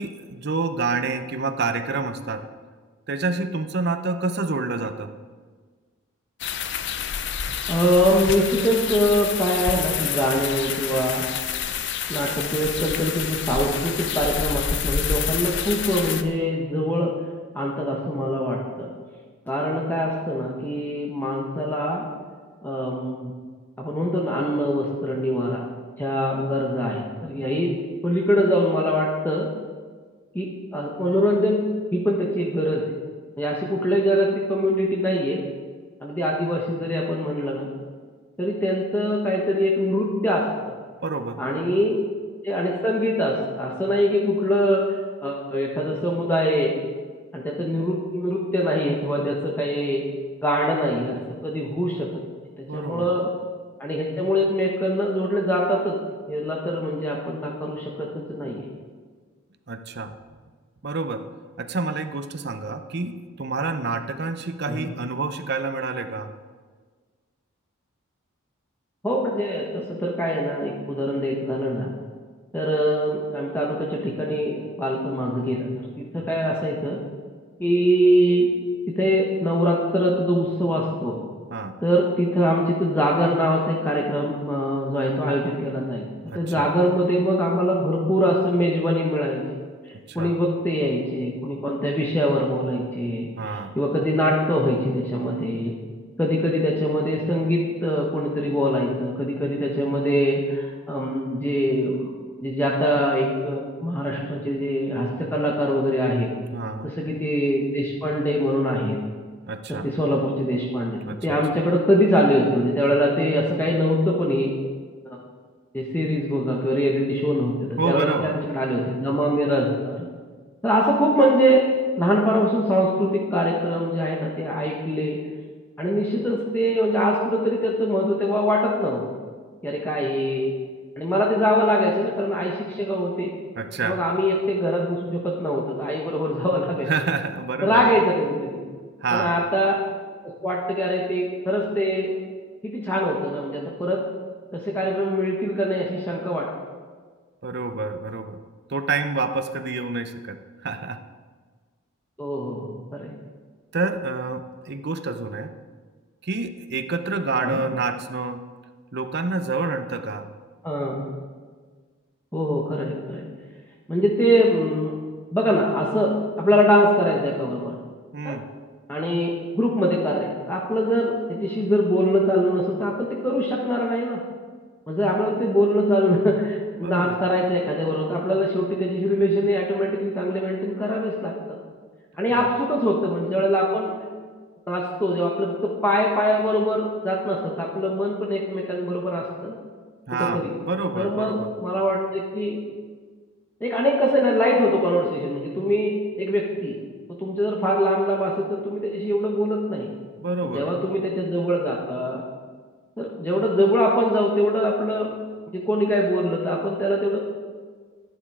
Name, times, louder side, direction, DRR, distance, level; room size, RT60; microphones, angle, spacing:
voice 1, 0.0-2.5 3.1-5.1 41.0-41.6 52.7-53.1 59.7-60.2 60.8-61.3 61.6-66.3 81.5-81.8 86.3-86.7 90.1-90.3 93.4-93.7 106.5-106.9 109.5-109.9 111.0-111.4 117.8-118.4 133.6-134.0 136.9-137.8 139.0-139.4 147.4-148.4 148.7-151.0 153.7-155.5 156.2-158.4 158.9-160.3 168.1-168.4 176.8-177.2 182.3-182.5 190.1-191.5 200.2-200.7, right 3 dB, 50° right, 9 dB, 0.7 m, -28 dB
sound 1, 6.4-16.2, left 8 dB, 55° left, 0.6 m, -28 dB
voice 2, 7.7-11.5 12.1-17.1 17.5-18.9 19.5-22.0 22.6-23.3 23.8-25.6 26.0-27.7 28.0-29.5 30.3-31.6 31.9-32.8 33.4-35.4 36.0-37.7 38.4-40.7 41.4-42.0 42.4-44.8 45.2-46.7 47.3-50.0 50.4-52.1 52.6-53.3 53.8-56.0 56.3-58.7 64.7-64.9 69.0-71.9 72.5-77.0 77.6-78.5 78.9-81.2 81.8-86.1 86.3-89.4 90.1-95.7 96.2-102.1 102.4-106.3 106.8-109.0 109.7-114.5 115.0-115.2 115.7-120.1 120.6-121.6 122.0-125.2 125.8-129.0 129.6-130.5 131.0-133.3 133.8-136.9 137.6-138.6 139.1-139.8 140.4-142.1 142.6-144.0 144.5-146.5 152.2-153.1 157.4-157.6 160.6-161.1 162.3-163.2 163.9-164.9 165.3-167.8 168.2-168.4 168.9-174.2 174.9-181.6 182.2-183.9 184.7-189.6 190.2-190.5 190.9-192.6 193.6-196.8 197.2-199.9 200.4-202.2 203.0-205.1 205.5-207.2, equal, 10° left, -2 dB, 1.2 m, -23 dB
12.0 x 10.5 x 4.9 m, 1.5 s
head